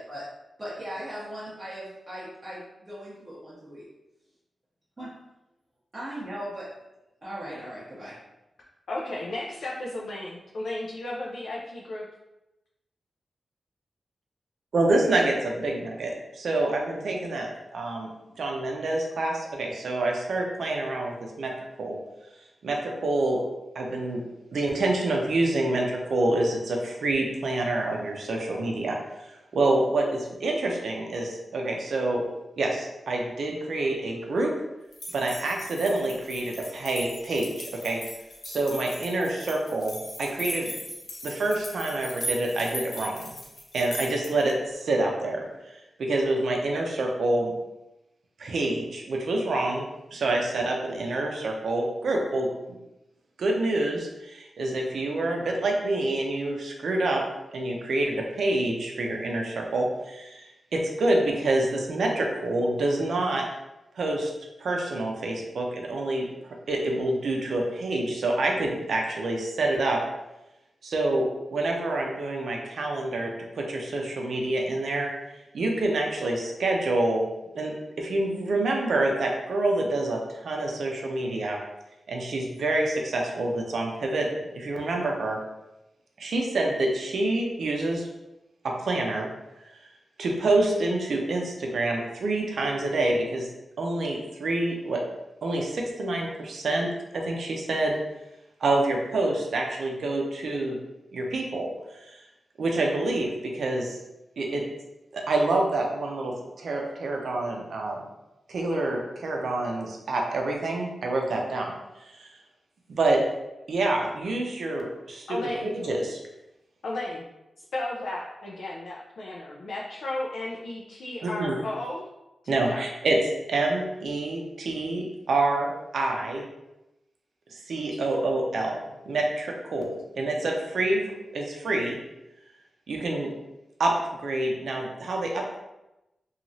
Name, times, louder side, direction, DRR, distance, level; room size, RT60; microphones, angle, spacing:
voice 1, 0.6-3.9 5.0-5.1 5.9-6.6 7.2-8.2, equal, 20° right, -9 dB, 0.6 m, -38 dB
voice 2, 8.9-12.0 115.3-115.7 116.8-117.2 117.6-122.0 122.7-122.8, left 2 dB, 75° left, -4 dB, 0.4 m, -34 dB
voice 3, 14.7-18.1 18.4-21.5 21.8-22.0 22.6-23.4 23.8-24.2 24.5-29.0 29.5-32.2 32.6-34.5 35.1-38.0 38.4-40.7 41.2-43.2 43.7-45.5 46.0-47.5 48.4-49.8 50.1-52.5 53.4-57.2 57.5-63.4 64.0-64.3 64.6-70.0 70.8-71.3 71.5-73.3 73.6-75.1 75.5-77.2 77.5-81.6 82.1-84.3 84.5-85.4 86.2-88.1 88.6-89.3 90.2-93.5 93.8-95.0 95.4-96.9 97.1-98.0 98.6-100.8 101.1-102.2 102.6-104.0 104.4-104.6 105.1-108.0 108.5-111.7 112.0-112.3 112.9-113.2 113.7-116.2 121.2-121.6 122.5-123.2 123.5-126.4 127.5-131.0 131.3-132.0 132.9-133.3 133.8-133.9 134.2-135.6, right 2 dB, 70° right, 0 dB, 0.5 m, -27 dB
sound 1, 34.9-44.5, equal, 50° left, 0.7 m, -38 dB
2.9 x 2.3 x 2.6 m, 0.96 s
wide cardioid pair, 175°, 0 cm